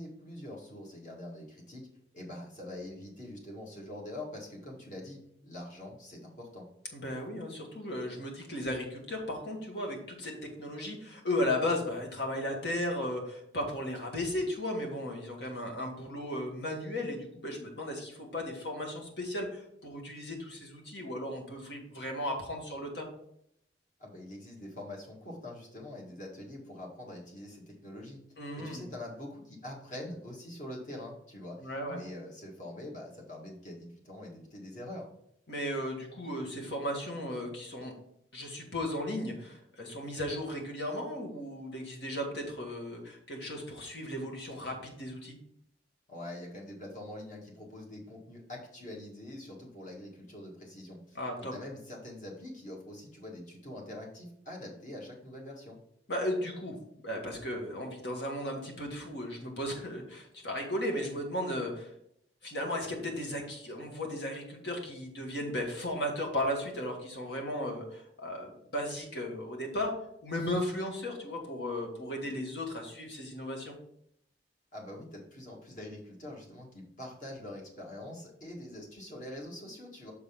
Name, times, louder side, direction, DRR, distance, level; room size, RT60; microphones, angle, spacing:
voice 1, 0.0-1.9 2.1-6.7 24.0-28.2 28.6-35.1 46.1-51.2 51.5-55.8 74.7-80.1, left 1 dB, 45° left, -2 dB, 1.8 m, -44 dB
voice 2, 6.9-23.1 28.4-28.9 31.6-32.0 35.5-37.9 38.3-45.4 51.2-51.5 56.1-56.8 57.0-61.9 62.4-69.9 70.2-73.7, left 1 dB, 70° left, 1 dB, 1.8 m, -35 dB
6.8 x 4.0 x 5.1 m, 0.72 s
head